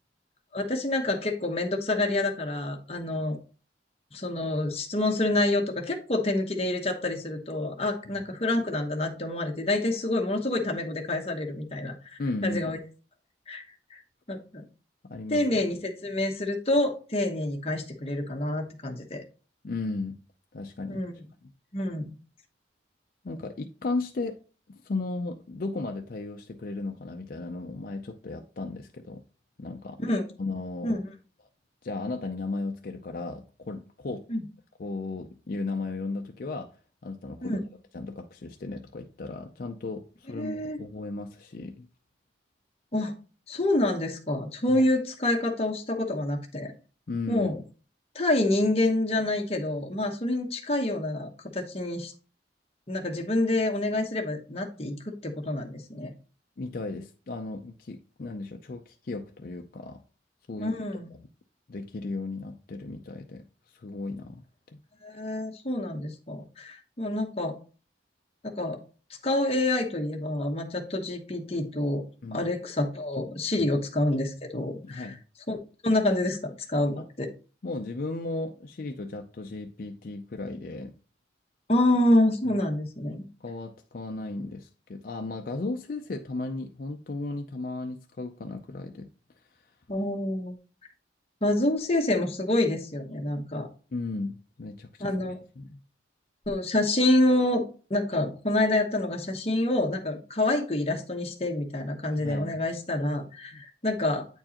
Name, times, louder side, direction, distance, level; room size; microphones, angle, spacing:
voice 1, 0.5-3.4 4.1-11.9 12.4-12.8 13.5-13.6 13.9-14.0 14.3-14.6 15.3-19.2 20.9-21.1 21.7-22.1 30.0-30.3 30.8-31.1 34.3-34.4 37.4-37.7 40.3-40.8 42.9-43.1 43.5-46.7 47.3-47.6 48.1-52.1 52.9-56.1 60.6-61.1 65.0-67.6 68.4-68.8 69.2-72.0 72.3-75.1 75.5-77.3 81.7-83.2 89.9-90.5 91.4-93.7 95.0-95.4 96.5-97.6 97.9-104.3, left 1 dB, 35° left, 1.0 m, -27 dB
voice 2, 12.2-12.7 15.0-15.4 19.6-20.2 20.5-21.0 21.4-21.5 23.2-24.4 24.7-29.2 29.6-30.0 30.4-31.0 31.8-34.2 34.8-36.7 37.0-37.6 37.9-41.9 44.7-44.8 47.1-47.6 56.6-60.0 60.5-60.7 61.7-63.4 63.7-64.4 64.7-64.8 72.2-72.4 73.6-73.7 74.8-75.2 77.0-77.1 77.6-80.9 82.5-82.6 83.4-89.1 93.9-95.2 95.6-95.8 102.2-102.6 103.5-103.6, left 3 dB, 50° left, 0.5 m, -35 dB
8.6 x 4.5 x 2.9 m
head